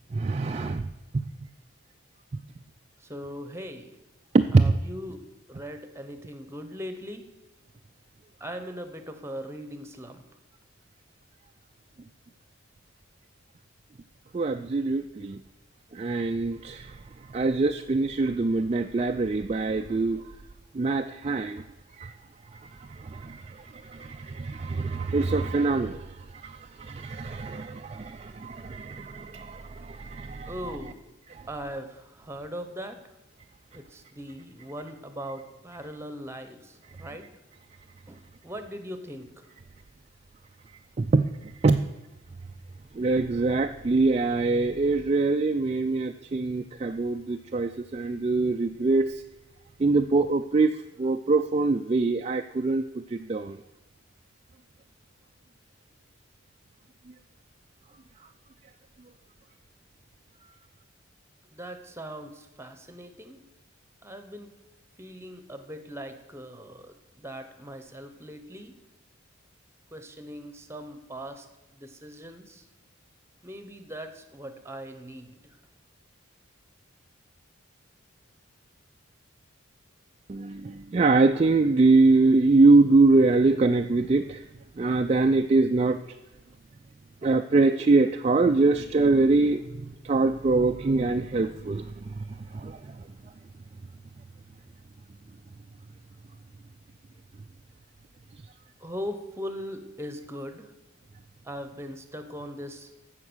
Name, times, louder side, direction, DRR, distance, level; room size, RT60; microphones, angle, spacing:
voice 1, 0.1-0.9 4.3-4.7 14.3-15.4 15.9-17.0 17.3-20.2 20.7-21.6 22.0-22.1 22.5-30.5 31.3-31.4 41.0-41.8 42.9-49.2 49.8-50.7 51.0-53.6 80.3-84.4 84.8-86.0 87.2-93.0, right 3 dB, 30° right, 6 dB, 0.3 m, -24 dB
voice 2, 3.0-4.0 4.5-7.3 8.4-10.2 30.5-31.0 31.5-33.0 33.7-37.3 38.1-39.3 61.5-63.4 64.0-64.5 65.0-68.8 69.9-71.5 71.7-72.6 73.4-75.6 98.8-100.7 101.4-102.9, equal, 10° right, 8 dB, 0.9 m, -40 dB
15.0 x 5.8 x 6.2 m, 1.0 s
head